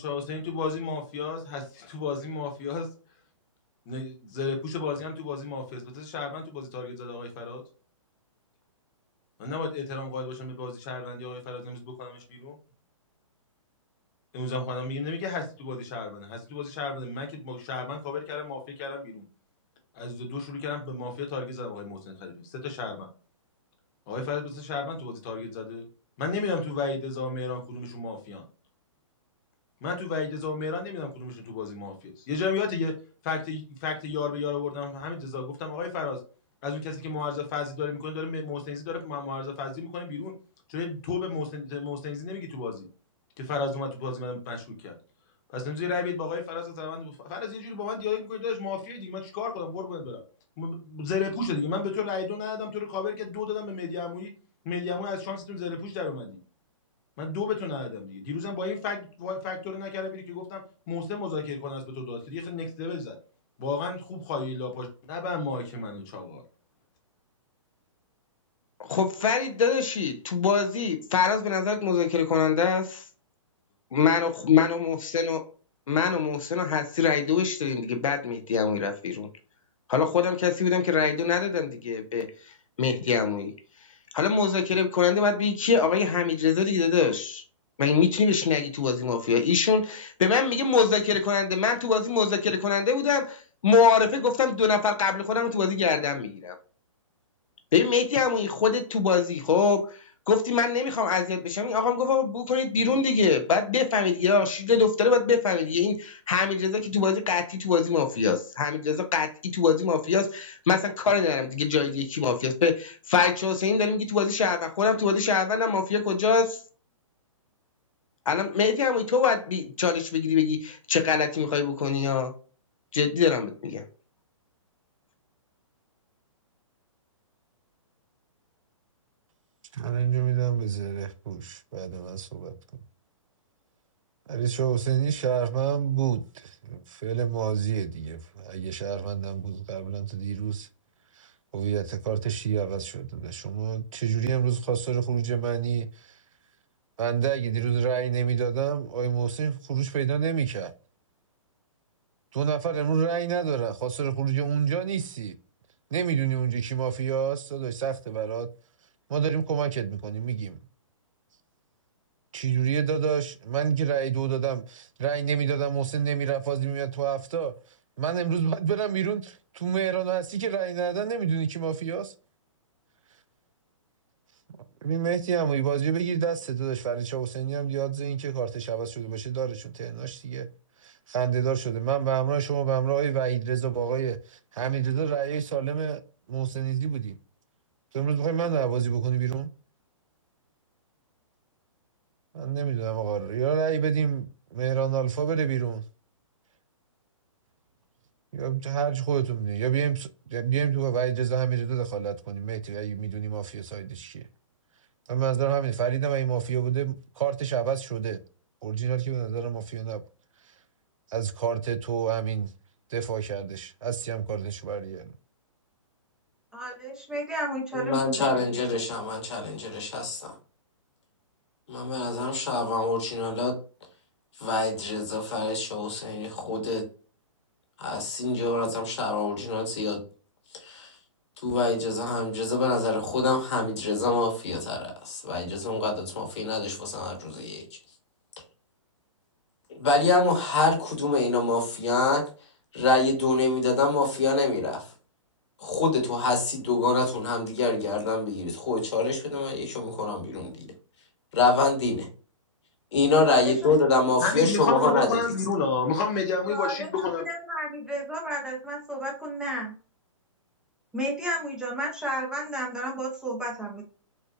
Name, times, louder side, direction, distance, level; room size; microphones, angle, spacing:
voice 1, 0.0-2.9 3.9-7.6 9.4-12.6 14.3-19.2 19.9-23.1 24.1-25.8 26.2-28.4 29.8-32.9 33.2-36.2 36.6-40.3 40.7-42.9 43.4-44.9 45.5-50.2 50.6-54.3 54.6-56.4 57.2-60.6 60.9-63.2 63.6-66.4 254.2-257.3, left 4 dB, 35° left, 1.1 m, -32 dB
voice 2, 68.8-73.0 73.9-75.4 75.9-79.3 79.9-82.3 82.8-83.5 84.1-87.4 87.8-96.5 97.7-100.0 100.3-116.6 118.3-122.3 122.9-123.8, left 6 dB, 75° left, 0.7 m, -24 dB
voice 3, 129.7-132.5 134.3-140.7 141.2-146.1 147.0-150.7 152.3-155.4 155.9-158.5 159.1-160.6 162.3-167.5 168.0-172.1 174.8-180.5 180.8-186.0 186.3-187.2 187.9-189.5 192.3-195.8 198.3-204.3 205.1-208.2 208.6-210.0 211.1-212.5 212.9-215.1, right 8 dB, 75° right, 0.4 m, -28 dB
voice 4, 216.5-218.5 253.2-253.5 256.5-256.9 257.3-259.7 260.9-263.8, right 1 dB, 5° right, 0.6 m, -32 dB
voice 5, 217.7-220.3 221.7-223.6 224.4-226.8 227.8-230.0 230.6-230.9 231.4-237.6 239.8-242.2 242.7-244.9 245.6-250.7 251.3-252.1 252.9-255.1, left 3 dB, 60° left, 1.4 m, -25 dB
4.2 x 2.4 x 2.4 m
hypercardioid pair, 135°, 17 cm